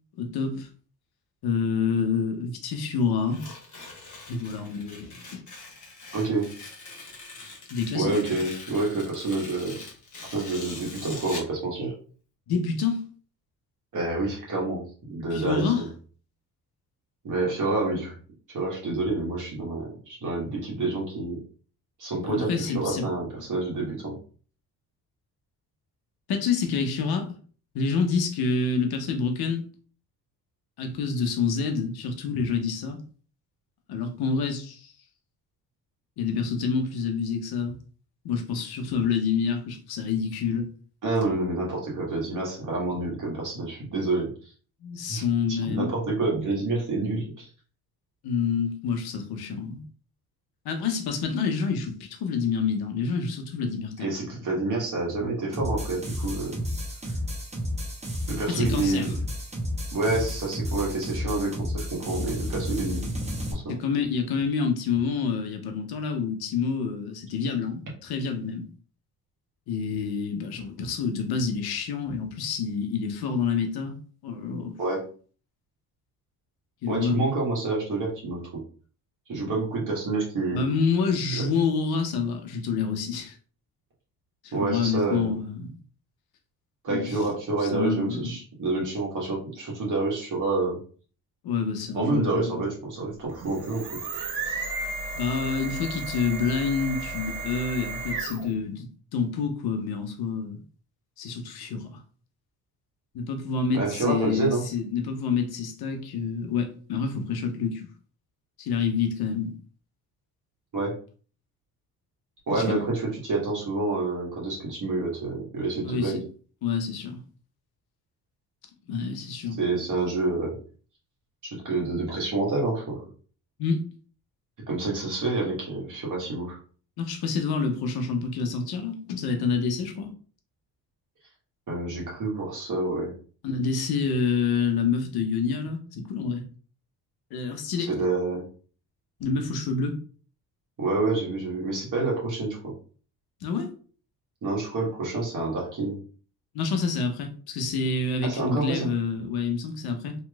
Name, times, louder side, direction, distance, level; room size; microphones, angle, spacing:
voice 1, 0.2-0.7 1.4-3.4 4.3-5.4 7.7-8.4 12.5-13.0 15.3-15.8 22.2-23.1 26.3-27.4 27.7-29.6 30.8-33.0 33.9-34.9 36.2-37.8 38.2-40.7 44.8-45.9 48.2-49.8 50.6-54.1 58.5-59.1 63.7-68.7 69.7-73.9 74.2-74.7 76.8-77.3 80.5-83.3 84.4-85.7 86.9-87.1 87.6-88.3 91.4-92.6 94.5-94.6 95.1-100.6 101.2-102.0 103.1-107.9 108.6-109.5 112.5-112.8 115.8-116.2 116.6-117.2 118.9-119.6 123.6-123.8 127.0-130.1 133.4-136.5 137.3-137.9 139.2-140.0 143.4-143.7 146.5-150.1, left 5 dB, 70° left, 0.8 m, -28 dB
Tearing, 3.2-11.6, left 3 dB, 50° left, 1.3 m, -43 dB
voice 2, 6.1-6.5 7.9-9.8 10.3-11.9 13.9-15.9 17.2-18.2 18.5-21.4 22.0-24.2 41.0-44.3 45.1-45.2 45.5-47.5 54.0-56.5 58.3-59.1 59.9-63.1 63.5-63.6 74.8-75.1 76.9-78.6 79.3-80.6 81.4-81.5 84.5-85.3 86.8-90.8 91.9-93.9 103.7-104.6 110.7-111.0 112.5-116.2 119.6-120.6 121.5-123.1 124.7-126.6 131.7-133.1 137.8-138.5 140.8-142.7 144.4-146.0 148.2-148.9, right 3 dB, 50° right, 1.4 m, -28 dB
sound 1, 55.5-63.5, equal, 15° right, 1.0 m, -32 dB
sound 2, 93.3-98.6, right 3 dB, 85° right, 1.0 m, -34 dB
3.0 x 2.9 x 2.3 m
supercardioid pair, 65°, 39 cm